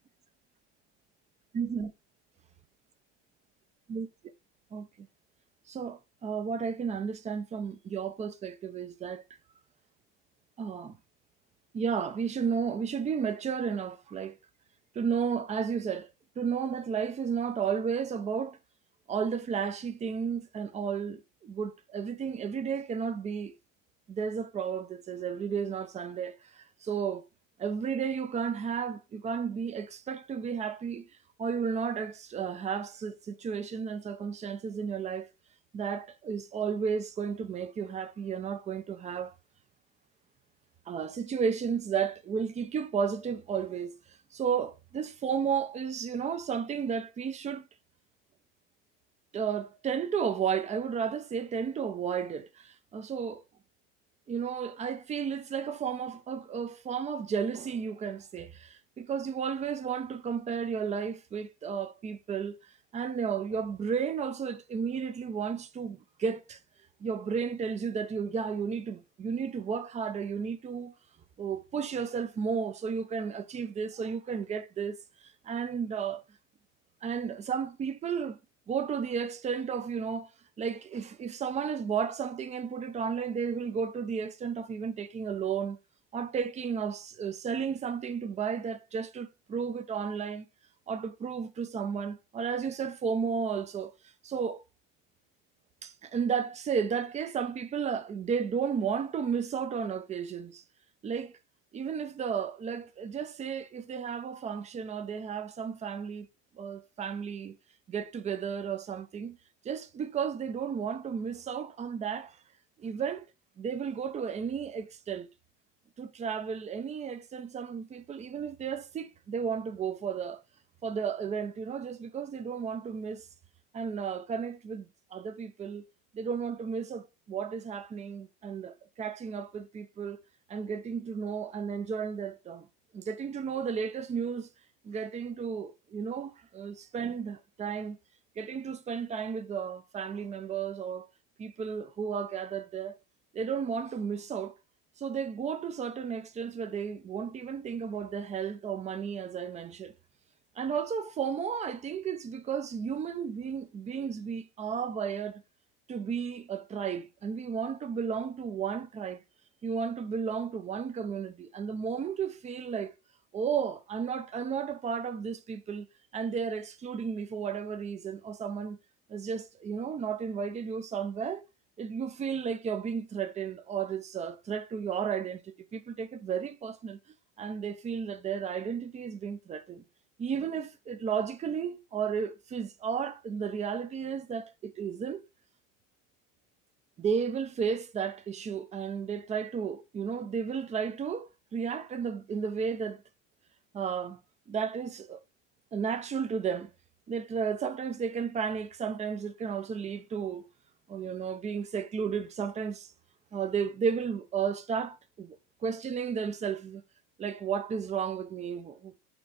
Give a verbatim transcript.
Mhm. Okay. Okay. So, uh, what I can understand from your perspective is that, uh, yeah, we should know, we should be mature enough, like, to know, as you said, to know that life is not always about all the flashy things and all good, everything, every day cannot be. There's a proverb that says every day is not Sunday. So every day you can't have, you can't be expect to be happy, or you will not ex- uh, have si- situations and circumstances in your life that is always going to make you happy. You're not going to have uh, situations that will keep you positive always. So this FOMO is, you know, something that we should uh, tend to avoid. I would rather say tend to avoid it. Uh, so, you know, I feel it's like a form of a, a form of jealousy, you can say, because you always want to compare your life with uh, people, and you know, your brain also, it immediately wants to get, your brain tells you that you, yeah, you need to, you need to work harder, you need to uh, push yourself more so you can achieve this, so you can get this. And uh, and some people go to the extent of, you know, like, if if someone has bought something and put it online, they will go to the extent of even taking a loan, or taking of s- uh, selling something to buy that, just to prove it online, or to prove to someone, or as you said, FOMO also. So in that say that case, some people, uh, they don't want to miss out on occasions. Like, even if the, like, just say if they have a function, or they have some family uh, family get together or something, just because they don't want to miss out on that event, they will go to any extent to travel, any extent. Some people, even if they are sick, they want to go for the for the event, you know, just because they don't want to miss and uh, connect with other people. They don't want to miss up what is happening, and catching up with people, and getting to know and enjoying that, um, getting to know the latest news, getting to, you know, uh, spend time, getting to spend time with the family members or people who are gathered there. They don't want to miss out, so they go to certain extents where they won't even think about their health or money, as I mentioned. And also FOMO, I think it's because human being, beings, we are wired to be a tribe, and we want to belong to one tribe. We want to belong to one community, and the moment you feel like, oh, i'm not i'm not a part of this people, and they are excluding me for whatever reason, or someone has just, you know, not invited you somewhere, it, you feel like you're being threatened, or it's a threat to your identity. People take it very personal, and they feel that their identity is being threatened, even if it logically, or if phys- or the reality is that it isn't. They will face that issue, and they try to, you know, they will try to react in the in the way that, uh, that is uh, natural to them. That uh, sometimes they can panic, sometimes it can also lead to, uh, you know, being secluded. Sometimes uh, they they will uh, start questioning themselves, like, what is wrong with me,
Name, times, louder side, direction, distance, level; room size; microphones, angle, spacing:
voice 1, 1.5-1.9 3.9-4.1 4.7-5.1 5.7-9.2 10.6-11.0 11.7-14.4 14.9-16.1 16.4-18.6 19.1-23.5 24.1-27.2 27.6-31.1 31.4-35.3 35.7-39.3 40.9-43.9 44.3-47.7 49.3-53.4 54.3-62.6 62.9-66.6 67.0-71.0 71.4-75.0 75.2-76.2 77.0-78.4 78.7-80.3 80.6-85.8 86.1-90.4 90.9-93.9 94.2-94.6 95.8-100.6 101.0-101.4 101.7-106.3 106.5-107.6 107.9-109.4 109.6-112.4 112.8-113.3 113.6-115.3 116.0-120.4 120.8-123.3 123.7-125.8 126.1-130.2 130.5-132.7 132.9-134.5 134.8-138.0 138.4-141.1 141.4-143.0 143.3-144.5 145.0-149.9 150.6-155.4 155.9-159.2 159.6-162.9 163.3-165.9 166.1-168.8 169.1-171.4 171.8-177.0 177.4-179.8 180.2-185.2 187.0-193.0 193.7-194.2 194.5-195.2 195.7-196.7 197.1-200.5 200.9-202.9 203.3-206.8 207.2-208.9, right 6 dB, 20° right, 0.6 m, -33 dB
6.0 x 3.3 x 5.6 m
cardioid pair, 150°, 31 cm